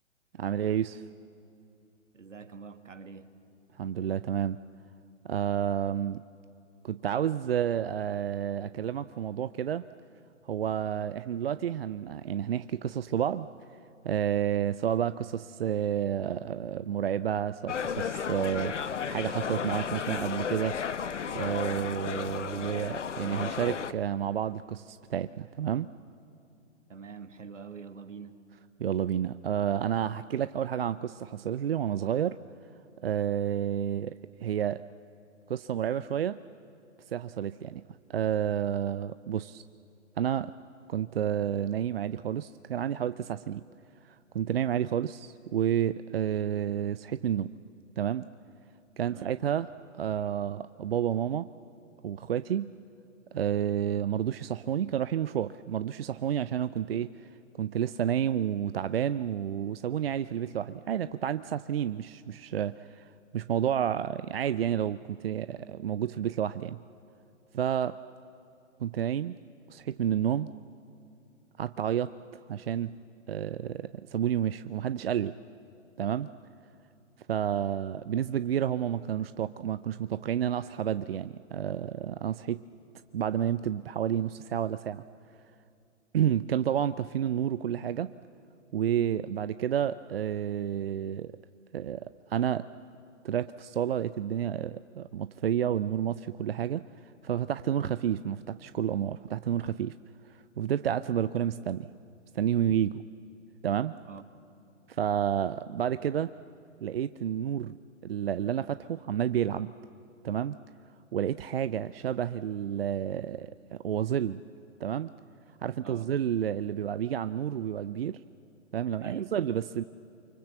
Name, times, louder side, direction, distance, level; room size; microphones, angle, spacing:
voice 1, 0.4-1.0 3.8-4.6 5.2-6.2 6.8-9.8 10.5-13.5 14.0-20.8 21.3-25.9 28.8-32.4 33.0-34.1 34.4-34.8 35.5-36.4 37.1-37.8 38.1-39.6 40.2-40.5 40.9-43.6 44.0-47.5 48.0-48.3 49.0-49.7 50.0-51.5 52.0-52.7 53.3-57.3 57.6-63.1 63.3-66.8 67.5-68.0 68.8-69.3 69.7-70.5 71.6-72.1 72.5-72.9 73.3-75.4 76.0-76.3 77.3-82.6 83.1-85.0 86.1-88.1 88.7-91.3 91.7-92.7 93.2-96.8 97.2-100.0 100.2-101.9 102.3-103.0 103.6-103.9 104.9-106.3 106.8-107.8 108.0-109.7 110.2-110.6 111.1-114.4 114.8-115.1 115.6-118.2 118.7-119.8, right 9 dB, 50° right, 0.6 m, -30 dB
voice 2, 2.1-3.4 26.9-28.4 49.1-49.3 104.1-104.2 115.8-116.2 119.0-119.5, right 5 dB, 70° right, 1.7 m, -45 dB
sound 1, 17.7-23.9, left 7 dB, 65° left, 1.1 m, -33 dB
29.5 x 24.5 x 7.7 m
figure-of-eight pair, 125°, 38 cm